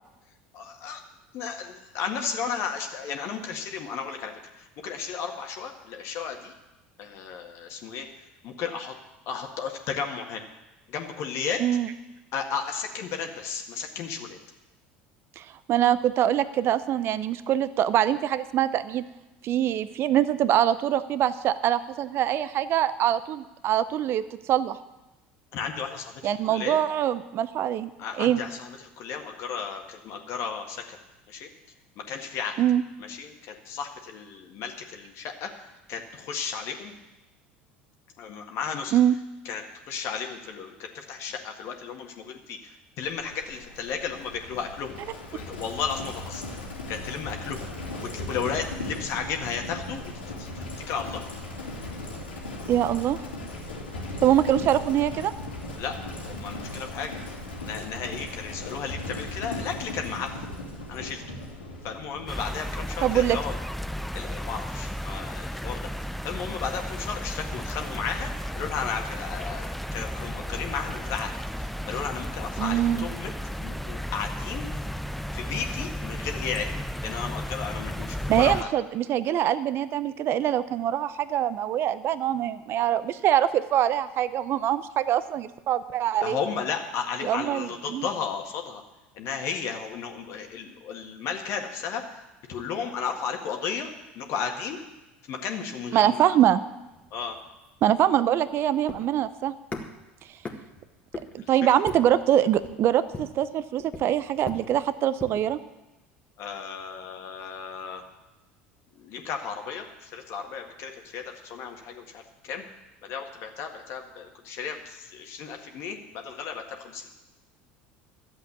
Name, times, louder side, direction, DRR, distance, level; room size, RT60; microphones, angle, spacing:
voice 1, 0.5-1.0 1.3-6.5 7.0-8.1 8.4-8.9 9.3-10.4 10.9-11.6 12.3-14.4 25.5-26.1 26.5-26.8 28.0-31.0 31.3-31.5 32.0-32.5 33.0-35.5 35.9-37.0 38.2-39.0 39.5-45.0 45.3-46.5 46.9-47.7 48.0-51.2 55.8-55.9 56.3-57.1 57.6-60.6 60.9-61.2 61.8-63.5 64.1-71.3 71.6-73.3 73.6-74.7 75.3-78.7 86.2-88.8 89.1-92.0 92.5-94.8 95.3-96.3 97.1-97.4 101.4-101.5 106.4-108.0 109.0-112.6 113.0-117.0, left 6 dB, 55° left, 3 dB, 1.8 m, -34 dB
voice 2, 11.6-11.9 15.4-19.0 19.4-24.2 24.5-24.8 26.2-27.9 28.2-28.4 32.6-32.8 38.9-39.2 52.7-53.2 54.2-55.3 63.0-63.4 72.6-73.0 78.3-86.4 87.3-88.1 95.9-96.6 97.8-99.5 101.3-105.6, right 11 dB, 45° right, 14 dB, 0.6 m, -24 dB
Livestock farm animals working animals, 43.1-62.7, left 2 dB, 90° left, 2.6 m, -37 dB
sound 1, 62.3-78.6, equal, ahead, 0.5 m, -34 dB
sound 2, 96.8-105.5, left 3 dB, 25° left, 1.9 m, -42 dB
12.0 x 7.8 x 8.3 m, 1.0 s
hypercardioid pair, 70°, 6 cm